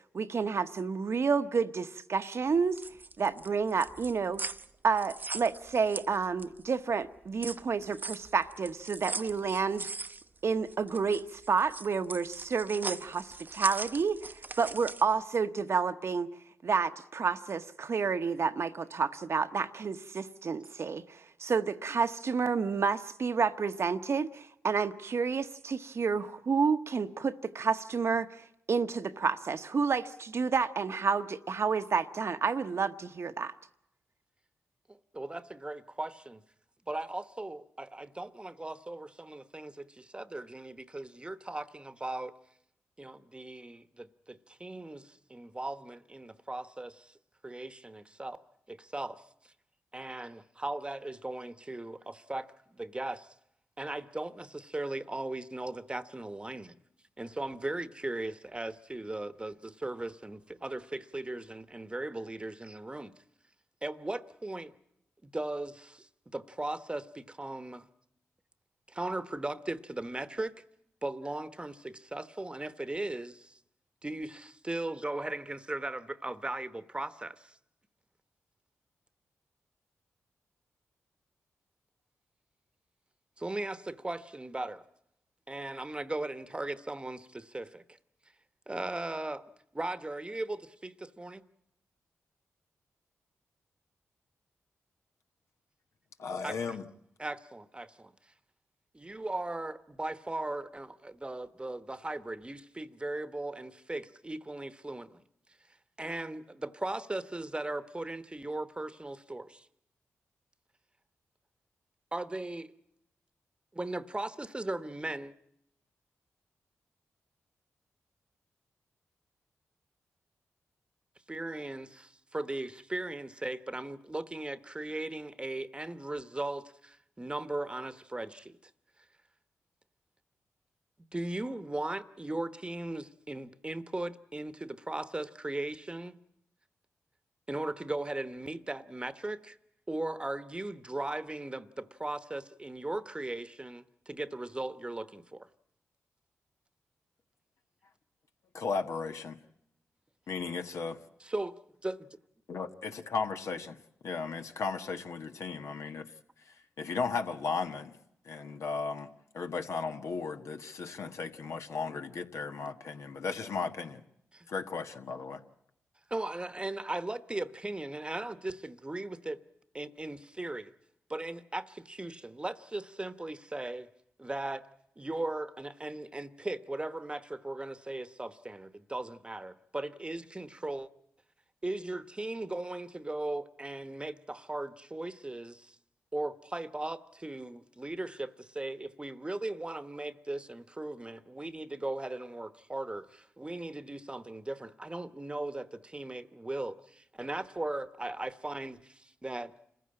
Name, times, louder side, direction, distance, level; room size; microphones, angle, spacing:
voice 1, 0.1-2.8 3.2-4.4 4.8-9.9 10.4-16.3 16.6-21.0 21.4-28.3 28.7-33.5, right 5 dB, 60° right, 1.0 m, -30 dB
sound 1, 2.5-6.7 7.0-15.1, right 3 dB, 40° right, 0.8 m, -40 dB
voice 2, 34.9-36.4 36.9-42.4 43.0-47.1 47.4-48.4 48.7-49.3 49.9-52.4 52.7-53.3 53.8-56.8 57.2-63.1 63.8-64.7 65.2-67.9 68.9-70.5 71.0-73.6 74.0-77.6 83.4-84.8 85.5-88.0 88.7-91.4 96.4-96.8 97.2-98.1 98.9-105.2 106.0-109.7 112.1-112.7 113.7-115.3 121.3-128.6 131.1-136.2 137.5-139.6 139.9-145.5 151.2-152.1 161.0-161.1 164.3-164.5 166.1-169.4 169.7-170.7 171.1-173.9 174.2-174.7 175.0-180.9 181.6-185.8 186.1-199.5, right 2 dB, 20° right, 1.1 m, -38 dB
voice 3, 96.2-96.8 148.5-149.4 150.3-151.0 152.5-153.8 154.0-156.1 156.4-158.0 158.2-159.1 159.3-164.0 164.5-165.4, left 5 dB, 75° left, 1.4 m, -35 dB
26.5 x 15.5 x 8.8 m
cardioid pair, 55°, 5 cm